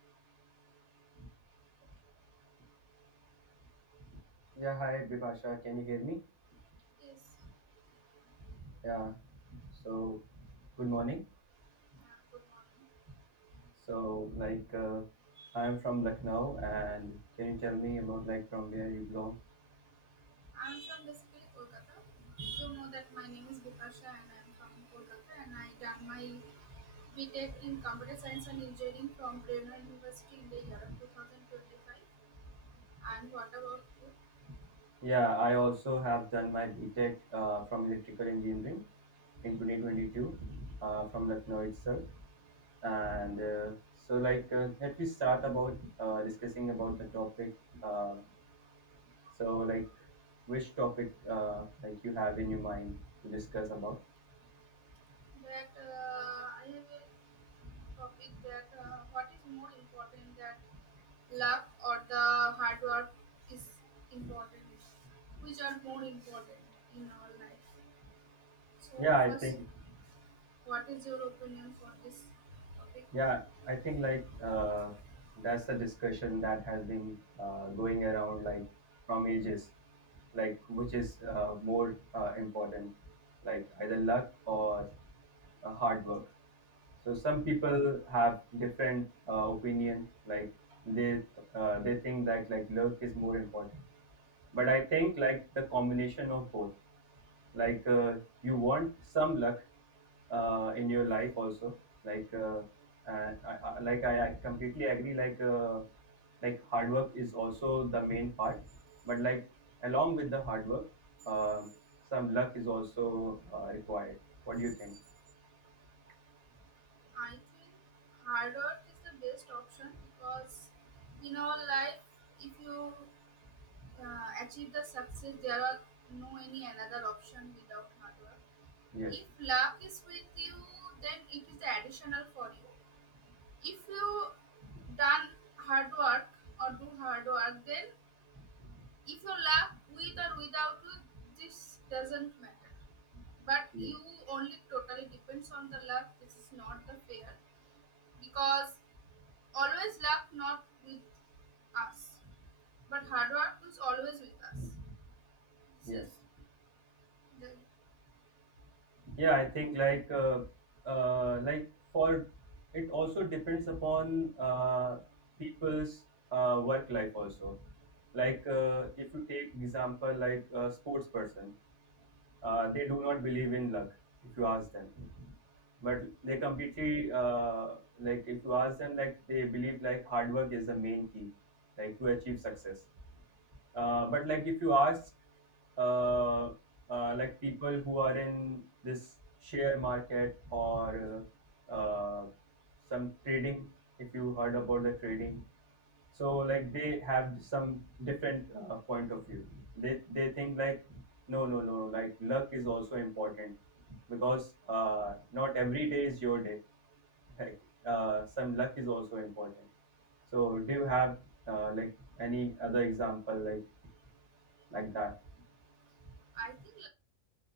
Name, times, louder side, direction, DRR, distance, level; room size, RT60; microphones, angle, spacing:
voice 1, 4.5-6.2 8.8-9.1 9.8-10.2 10.8-11.2 13.9-15.0 15.5-19.3 30.6-30.7 35.0-38.8 39.4-42.0 42.8-43.7 44.1-47.5 47.8-48.2 49.4-49.8 50.5-52.9 53.2-54.0 64.2-64.3 69.0-69.6 73.1-74.9 75.4-78.6 79.1-79.7 80.3-82.9 83.4-84.9 85.6-86.2 87.0-90.4 90.8-91.2 91.5-93.7 94.5-96.7 97.5-98.9 99.1-99.6 100.3-101.7 102.0-102.6 103.0-105.8 106.4-108.6 109.0-109.4 109.8-110.8 111.3-111.7 112.1-114.1 114.5-114.9 128.9-129.1 143.7-143.8 154.5-154.7 155.8-156.1 159.2-160.4 160.8-161.6 161.9-162.2 162.7-165.0 165.4-166.0 166.3-167.5 168.1-171.5 172.4-173.9 174.4-175.0 175.8-181.3 181.8-182.7 183.7-185.0 185.8-186.5 186.9-189.0 189.4-191.2 191.7-192.3 192.9-193.7 194.1-195.4 196.2-199.5 199.8-200.8 201.3-203.5 204.1-206.6 207.4-207.5 207.8-209.5 210.3-211.2 211.5-211.9 212.2-213.6 214.7-215.1, right 2 dB, 25° right, -1 dB, 0.7 m, -33 dB
voice 2, 20.6-21.1 21.6-21.7 22.4-24.4 24.9-26.4 27.1-30.8 31.2-31.3 31.5-31.6 33.0-33.8 55.4-57.0 58.0-58.1 58.4-59.7 59.9-60.0 60.4-60.5 61.3-63.0 63.5-63.6 64.1-64.7 65.4-66.6 66.9-67.5 68.9-69.4 70.7-71.9 117.1-117.4 118.2-118.8 119.2-119.9 120.2-120.4 121.2-121.9 122.4-123.0 124.0-125.8 126.1-128.1 129.1-132.5 133.6-134.3 135.0-135.3 135.6-136.2 136.6-137.9 139.1-141.0 141.4-141.6 141.9-142.5 143.4-146.0 146.5-146.8 147.1-147.3 148.3-148.7 149.5-150.6 150.8-151.0 151.7-151.9 152.9-154.5 155.9-156.0 157.4-157.5 216.4-216.9, right 5 dB, 80° right, 4 dB, 1.0 m, -38 dB
2.3 x 2.1 x 2.5 m, 0.27 s
omnidirectional pair, 1.5 m